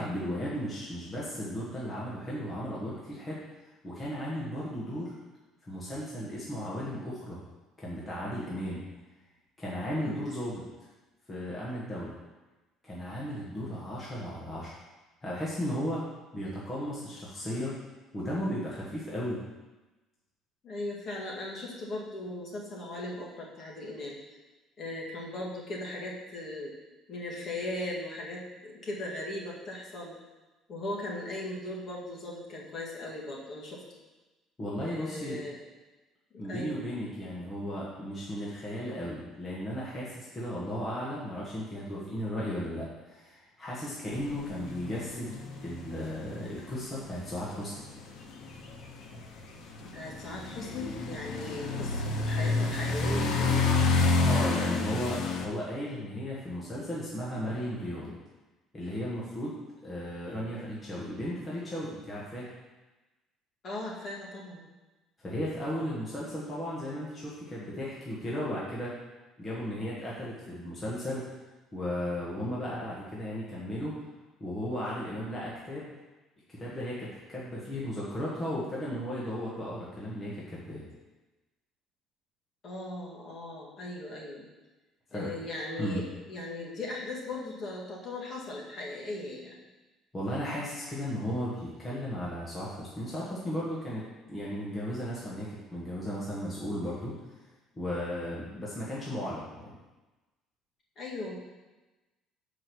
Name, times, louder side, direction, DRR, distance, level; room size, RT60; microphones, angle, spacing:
voice 1, 0.0-3.4 3.8-5.1 5.6-7.4 7.8-8.9 9.6-10.6 11.3-12.1 12.8-14.8 15.2-16.0 16.3-17.7 18.1-19.4 34.6-35.4 36.4-45.4 45.6-47.8 54.2-58.1 58.7-59.6 59.8-62.5 65.2-69.0 69.4-71.3 71.7-74.0 74.4-75.9 76.5-80.8 85.1-85.3 85.8-86.0 90.1-97.1 97.7-99.7, equal, 20° left, -7 dB, 1.5 m, -35 dB
voice 2, 20.6-24.2 24.8-26.7 27.1-30.2 30.7-33.8 34.8-35.6 36.3-36.7 49.8-53.6 63.6-64.6 82.6-84.5 85.1-89.5 101.0-101.4, left 2 dB, 35° left, -3 dB, 1.9 m, -38 dB
sound 1, 44.1-55.5, left 3 dB, 65° left, 1.2 m, -29 dB
7.7 x 5.0 x 6.2 m, 1.1 s
cardioid pair, 155°, 0 cm